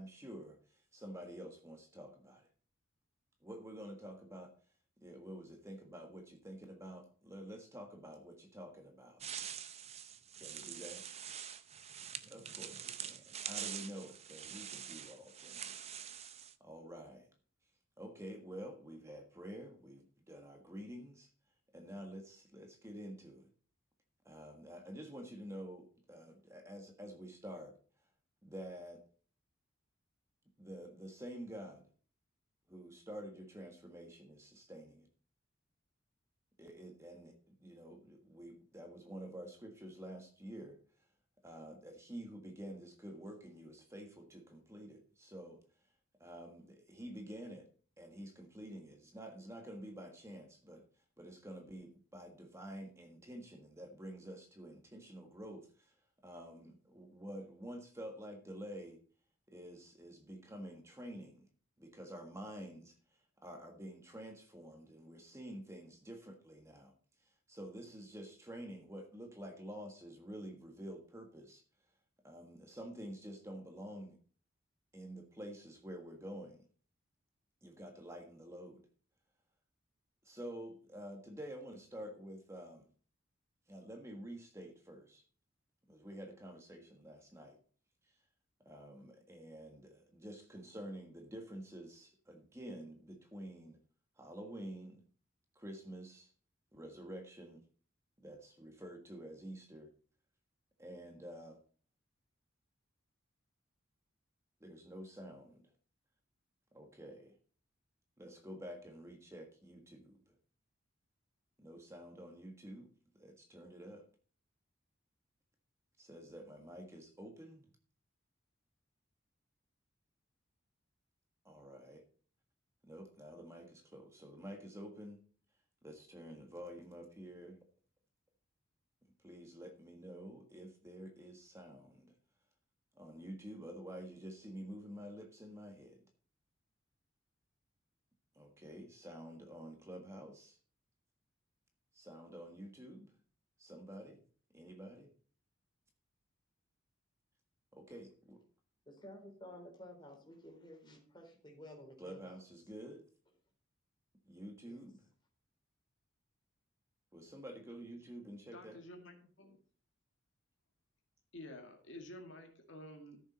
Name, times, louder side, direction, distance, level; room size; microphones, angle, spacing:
voice 1, 0.0-2.5 3.4-4.5 5.0-9.2 10.4-11.0 12.3-15.9 16.6-17.3 18.0-21.3 21.7-23.5 24.2-27.7 28.4-29.0 30.6-31.8 32.7-35.1 36.6-40.8 41.4-45.6 46.2-47.7 48.0-50.8 51.2-55.9 56.2-59.0 59.5-61.5 61.8-62.9 63.4-66.9 67.5-71.6 72.2-74.2 74.9-76.6 77.6-78.8 80.2-82.9 83.7-85.2 85.9-87.6 88.6-93.8 94.2-95.0 95.5-96.3 96.7-97.6 98.2-99.9 100.8-101.6 104.6-105.6 106.7-107.3 108.2-110.4 111.6-112.9 113.1-114.1 116.0-117.7 121.4-122.0 122.8-125.2 125.8-127.6 129.2-132.1 133.0-136.0 138.3-140.6 141.9-143.1 143.6-144.2 144.5-145.1 147.7-148.4 152.0-153.0 154.2-155.0 157.1-158.8, equal, 15° right, 1.5 m, -49 dB
sound 1, 9.2-16.5, right 9 dB, 30° right, 0.7 m, -45 dB
voice 2, 148.9-152.4 154.7-154.8, left 1 dB, 25° left, 3.9 m, -53 dB
voice 3, 158.5-159.6 161.3-163.2, left 1 dB, 70° left, 2.1 m, -51 dB
13.5 x 7.2 x 4.2 m
head